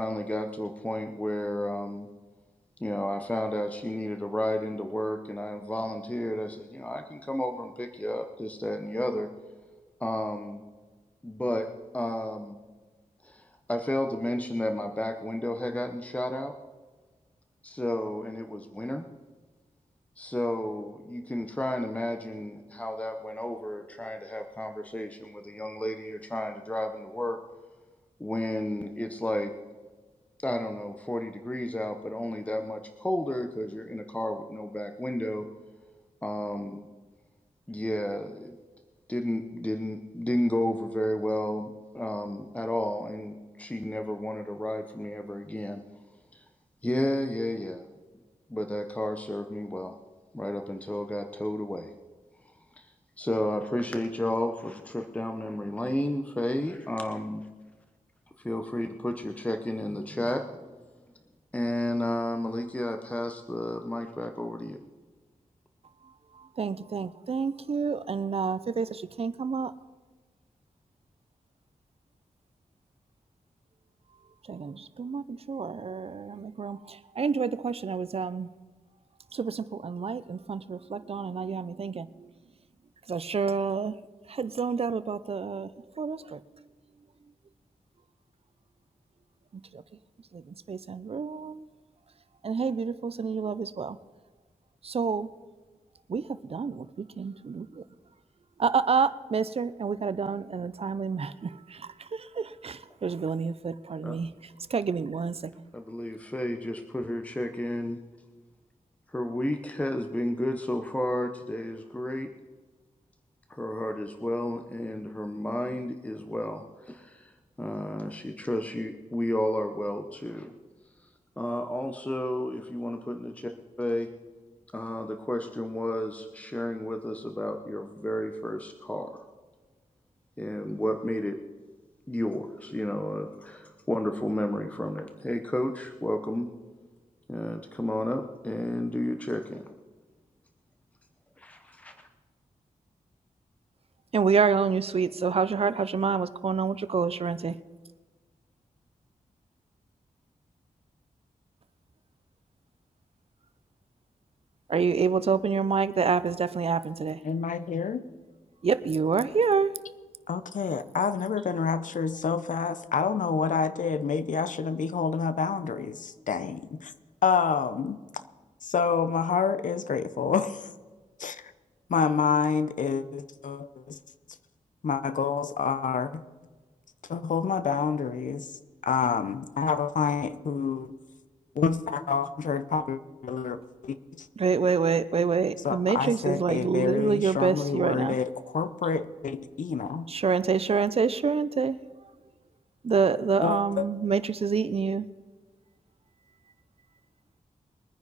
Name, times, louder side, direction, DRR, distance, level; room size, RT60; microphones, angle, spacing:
voice 1, 0.0-2.1 2.8-9.3 10.0-10.6 11.2-11.7 11.9-12.6 13.2-16.5 17.6-19.0 20.2-27.4 28.2-29.5 30.4-35.5 36.2-36.8 37.7-38.6 39.1-41.7 41.9-45.8 46.3-46.4 46.8-47.8 48.5-49.9 50.3-51.9 52.7-52.9 53.2-57.4 58.4-60.4 61.5-64.8 104.0-104.1 105.7-108.0 109.1-112.3 113.5-117.3 117.6-120.5 121.4-123.5 123.8-124.1 124.7-129.2 130.4-131.4 132.1-136.5 137.3-139.7 141.4-142.1, left 1 dB, 10° left, 6 dB, 0.8 m, -32 dB
voice 2, 66.3-69.7 74.5-78.5 79.3-82.3 83.1-84.0 84.3-85.7 86.0-86.4 89.7-89.8 90.3-91.6 92.4-94.0 94.8-95.3 96.1-97.8 98.6-105.5 144.1-147.6 154.7-157.2 158.6-159.7 184.4-188.2 190.1-191.8 192.8-195.1, right 5 dB, 45° right, 15 dB, 0.6 m, -28 dB
voice 3, 157.2-158.0 160.3-166.9 167.2-168.0 168.6-170.6 171.2-171.4 171.9-174.0 174.8-176.2 177.1-178.5 178.8-180.9 181.5-184.3 185.6-190.1 193.4-193.8, left 6 dB, 70° left, 13 dB, 0.7 m, -28 dB
22.5 x 9.7 x 4.1 m, 1.3 s
wide cardioid pair, 100°, 14 cm